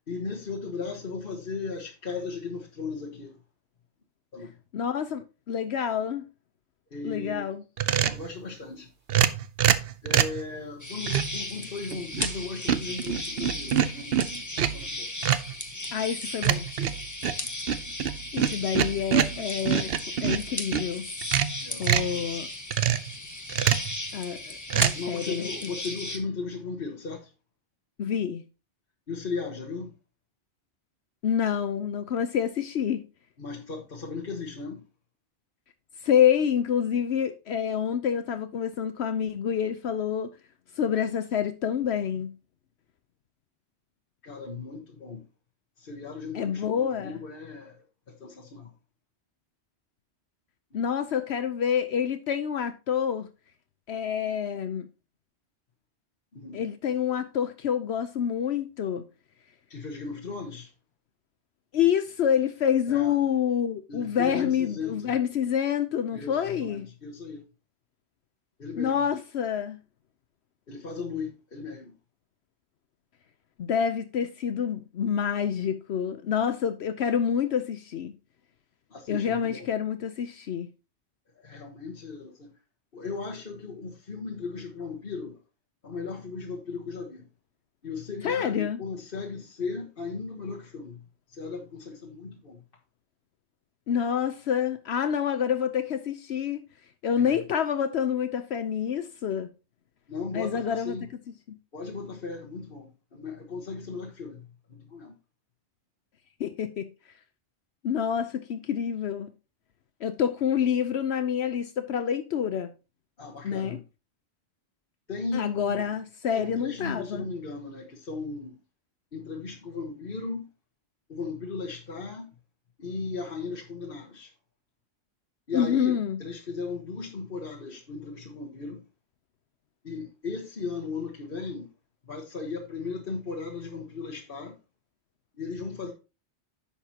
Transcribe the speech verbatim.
E nesse outro braço eu vou fazer as casas de Game of Thrones aqui. Tá? Nossa, legal. E legal. Eu gosto bastante. É, quando, quando foi junto, eu gosto muito disso. Ah, isso foi bom. Isso daí é, é, é incrível. É. O, a, a Não, você, você viu o filme Entrevista com o Vampiro, certo? Vi. E o seriado, já viu? Não, não comecei a assistir. Mas tá, tá sabendo que existe, né? Sei, inclusive é, ontem eu estava conversando com um amigo e ele falou sobre essa série também. Cara, muito bom. O seriado de É boa? É, é sensacional. Nossa, eu quero ver. Ele tem um ator. é, Uhum. Ele tem um ator que eu gosto muito. Que fez Game of Thrones? Isso, ele fez É, o, o ele fez Verme Verme, o Cinzento. Verme Cinzento, não foi? Exatamente, isso aí. Ele mesmo. Nossa, Ele faz o Louis, ele mesmo. deve ter sido mágico. Nossa, eu eu quero muito assistir. Eu Assiste, muito realmente bom. quero muito assistir. Realmente, assim, eu acho que o filme Entrevista com o Vampiro é o melhor filme de vampiro que eu já vi. E o seriado Sério? consegue ser ainda melhor que o filme. O seriado consegue ser muito bom. Nossa. Ah, não, agora eu vou ter que assistir. Eu nem tava botando muita fé nisso, Não, mas bota fé agora eu vou ter que sim. assistir. Pode botar fé, é muito bom. É me- Consegue ser melhor que o filme. É muito bom mesmo. Nossa, que incrível. Eu tô com o livro na minha lista para leitura, Ah, bacana. né? Tem, Agora a tem série não três livros, se eu não tava. me engano, né? Que são Entrevista com o Vampiro, O Vampiro Lestat e A Rainha das Condenadas. E aí, Uhum. eles fizeram duas temporadas do Entrevista com o Vampiro. E esse ano, o ano que vem, vai sair a primeira temporada de Vampiro Lestat. E eles vão fazer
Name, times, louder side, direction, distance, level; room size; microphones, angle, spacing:
voice 1, 0.1-3.4 4.3-4.5 6.9-7.5 8.0-8.9 10.0-15.1 21.6-22.3 24.9-27.3 29.1-29.9 33.4-34.9 44.2-45.3 45.8-48.7 50.7-50.9 56.3-56.6 59.7-60.7 62.9-63.2 63.9-65.1 66.1-67.4 68.6-69.0 70.7-72.0 78.9-79.7 81.3-82.5 82.9-85.4 85.8-87.3 87.8-92.6 97.2-97.4 100.1-101.1 101.7-105.2 113.2-113.8 115.1-115.9 116.3-118.6 119.1-120.5 121.1-122.3 122.8-124.3 125.5-128.8 129.8-131.7 132.0-134.6 135.3-135.9, left 4 dB, 55° left, 1.5 m, -37 dB
voice 2, 4.7-6.2 7.0-7.6 15.9-16.7 18.3-19.9 20.2-21.1 21.8-22.5 24.1-25.5 28.0-28.4 31.2-33.0 36.0-40.3 40.8-42.3 46.3-47.2 50.7-53.3 53.9-54.9 56.5-59.0 61.7-66.9 68.8-69.8 73.6-78.1 79.1-80.7 88.2-88.8 93.9-96.6 97.0-99.5 100.3-100.9 101.5-101.6 106.4-106.9 107.8-109.3 110.0-112.7 113.4-113.8 115.3-117.3 125.5-126.2, left 8 dB, 70° left, 0.9 m, -27 dB
sound 1, 7.8-8.3 9.1-10.4 11.1-11.4 11.9-12.4 12.7-14.9 15.2-15.5 16.4-20.9 21.2-22.1 22.7-23.1 23.5-23.9 24.7-24.9, right 9 dB, 65° right, 0.9 m, -25 dB
sound 2, 10.8-26.2, left 1 dB, 15° left, 1.2 m, -36 dB
10.5 x 7.2 x 2.9 m
omnidirectional pair, 1.1 m